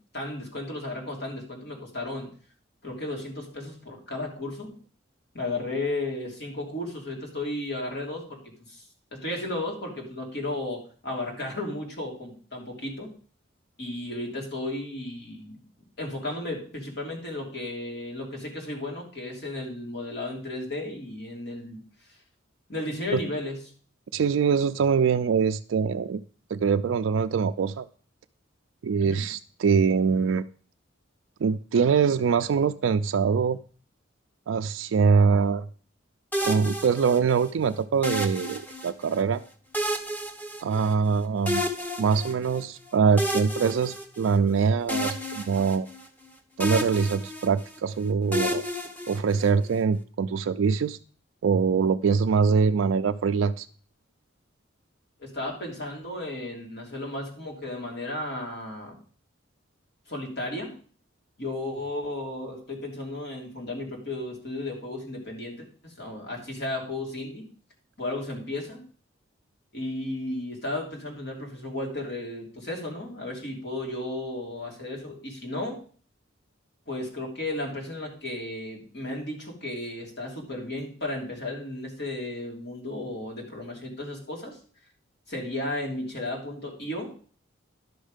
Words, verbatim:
tan descuento, los agarré cuando estaban en descuento, me costaron creo que doscientos pesos por cada curso. Me agarré cinco cursos, ahorita estoy, agarré dos porque pues, estoy haciendo dos porque pues, no quiero abarcar mucho con tan poquito. Y ahorita estoy enfocándome principalmente en lo que, en lo que sé que soy bueno, que es en el modelado en tres D y en el, en el diseño de niveles. Sí, sí, eso está muy bien. Este, te quería preguntar una última cosa. Este, ¿tienes más o menos pensado hacia, pues, la, en la última etapa de la carrera, uh, más o menos a qué empresas planeas como dónde realizar tus prácticas o ofrecerte en, con tus servicios, o lo piensas más de manera freelance? Estaba pensando en hacerlo más como que de manera solitaria. Yo estoy pensando en fundar mi propio estudio de juegos independientes, así sea juegos indie, por algo se empieza. Y estaba pensando en aprender al profesor Walter, eh, pues eso, ¿no? A ver si puedo yo hacer eso. Y si no, pues creo que la empresa en la que me han dicho que está súper bien para empezar en este mundo de programación y todas esas cosas sería en michelada punto io.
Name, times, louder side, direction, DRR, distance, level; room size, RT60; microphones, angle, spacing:
voice 1, 0.1-2.3 2.8-4.7 5.3-8.4 8.7-8.8 9.1-13.1 13.8-15.6 16.0-21.8 22.7-23.6 29.0-29.2 55.2-59.0 60.1-60.7 61.4-65.5 65.8-67.4 68.0-68.8 69.7-75.8 76.9-84.6 85.3-87.1, left 2 dB, 60° left, 0 dB, 3.0 m, -34 dB
voice 2, 24.1-26.2 26.5-27.9 28.8-30.4 31.4-33.6 34.5-35.7 36.4-39.4 40.6-41.6 42.0-45.9 46.6-48.6 49.1-51.0 51.4-53.7, right 5 dB, 90° right, 8 dB, 0.4 m, -23 dB
sound 1, 36.3-37.5 38.0-39.2 39.7-41.1 41.5-42.6 43.2-44.5 44.9-46.3 46.6-47.8 48.3-49.7, equal, 10° left, 1.0 m, -31 dB
11.0 x 6.3 x 5.1 m, 0.43 s
head